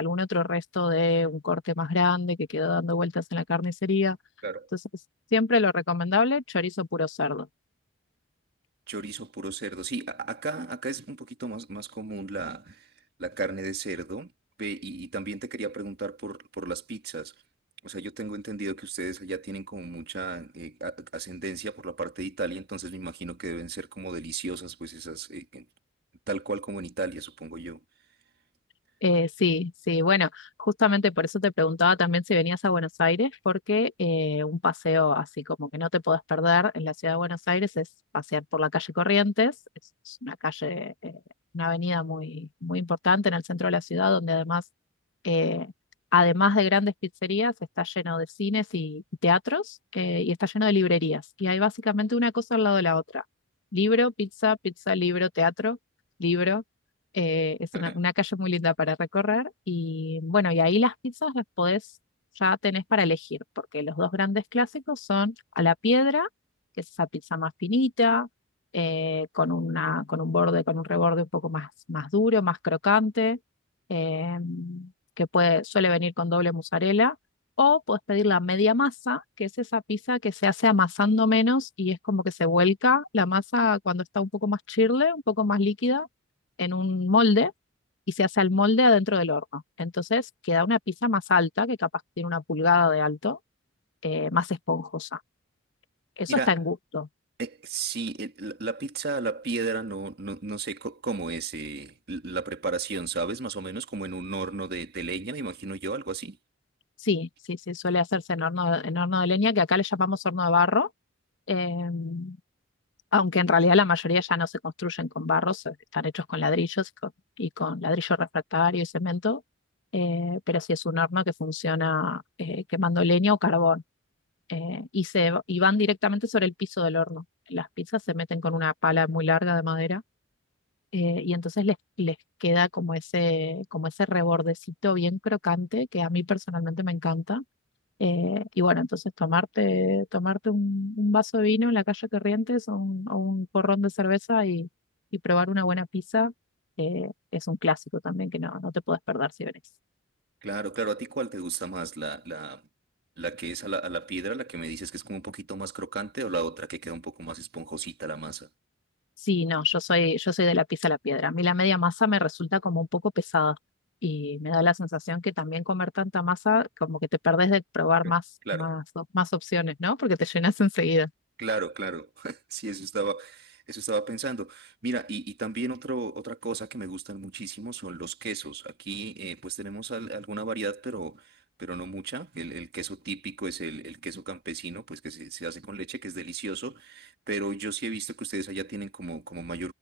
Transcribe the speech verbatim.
algún otro resto de un corte más grande que quedó dando vueltas en la carnicería. Claro. Entonces, siempre lo recomendable, chorizo puro cerdo. Chorizo puro cerdo. Sí, a- acá, acá es un poquito más, más común la, la carne de cerdo. Ve, Y, y también te quería preguntar por, por las pizzas. O sea, yo tengo entendido que ustedes allá tienen como mucha eh, a- ascendencia por la parte de Italia, entonces me imagino que deben ser como deliciosas, pues esas, eh, eh, tal cual como en Italia, supongo yo. Eh, sí, sí, bueno, justamente por eso te preguntaba también si venías a Buenos Aires, porque eh, un paseo así como que no te podés perder en la ciudad de Buenos Aires es pasear por la calle Corrientes, es, es una calle, eh, una avenida muy, muy importante en el centro de la ciudad, donde además, eh, además de grandes pizzerías, está lleno de cines y, y teatros, eh, y está lleno de librerías, y hay básicamente una cosa al lado de la otra, libro, pizza, pizza, libro, teatro, libro. Eh, es una, una calle muy linda para recorrer y bueno, y ahí las pizzas las podés, ya tenés para elegir, porque los dos grandes clásicos son a la piedra, que es esa pizza más finita, eh, con una, con un borde, con un reborde un poco más, más duro, más crocante, eh, que puede, suele venir con doble mozzarella, o podés pedir la media masa, que es esa pizza que se hace amasando menos y es como que se vuelca la masa cuando está un poco más chirle, un poco más líquida en un molde y se hace al molde adentro del horno. Entonces queda una pizza más alta, que capaz tiene una pulgada de alto, eh, más esponjosa. Eso está en Mira, gusto. eh, sí, eh, la la pizza a la piedra no, no, no sé co- cómo es eh, la preparación, ¿sabes? Más o menos como en un horno de, de leña, me imagino yo, algo así. Sí, sí, sí, suele hacerse en horno, en horno de leña, que acá le llamamos horno de barro. eh, Aunque en realidad la mayoría ya no se construyen con barros, eh, están hechos con ladrillos y con, y con ladrillo refractario y cemento, eh, pero sí es un horno que funciona eh, quemando leña o carbón, eh, y, se, y van directamente sobre el piso del horno. Las pizzas se meten con una pala muy larga de madera, eh, y entonces les, les queda como ese, como ese rebordecito bien crocante que a mí personalmente me encanta. Eh, y bueno, entonces tomarte, tomarte un, un vaso de vino en la calle Corrientes o un, o un porrón de cerveza y, y probar una buena pizza, eh, es un clásico también que no, no te puedes perder si venís. Claro, claro, ¿a ti cuál te gusta más? ¿La, la, la que es a la, a la piedra, la que me dices que es como un poquito más crocante o la otra que queda un poco más esponjosita la masa? Sí, no, yo soy, yo soy de la pizza a la piedra. A mí la media masa me resulta como un poco pesada y me da la sensación que también comer tanta masa como que te perdés de probar Eh, más, Claro. más, más opciones, ¿no? Porque te llenas enseguida. Claro, claro. Sí, eso estaba, eso estaba pensando. Mira, y, y también otro, otra cosa que me gustan muchísimo son los quesos. Aquí eh, pues tenemos al- alguna variedad, pero, pero no mucha. El, el queso típico es el, el queso campesino, pues que se, se hace con leche, que es delicioso. Pero yo sí he visto que ustedes allá tienen como, como mayor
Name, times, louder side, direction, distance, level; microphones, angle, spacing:
voice 1, 0.0-4.2 5.3-7.5 29.0-37.9 38.1-39.5 40.1-41.2 41.5-44.6 45.2-45.7 46.1-46.9 47.2-53.2 53.7-55.8 56.2-56.6 57.1-61.8 62.4-63.4 63.7-66.3 66.8-68.3 68.7-73.4 73.9-74.9 75.2-77.2 77.6-86.1 86.6-87.5 88.1-91.9 92.2-93.4 94.0-95.2 96.2-97.1 107.0-110.9 111.5-112.4 113.1-117.1 117.4-119.4 119.9-123.8 124.5-130.0 130.9-132.2 132.4-134.6 134.8-137.4 138.0-144.7 145.2-146.3 146.8-149.5 159.2-163.6 164.0-168.2 168.5-171.1, left 4 dB, 70° left, 0.9 m, -25 dB
voice 2, 8.9-12.9 13.2-14.3 14.6-17.3 17.8-25.7 26.3-27.8 57.7-58.0 96.3-96.6 97.4-106.4 150.4-152.6 153.2-158.5 168.0-168.1 168.5-168.7 171.4-189.7, right 3 dB, 55° right, 1.7 m, -34 dB
head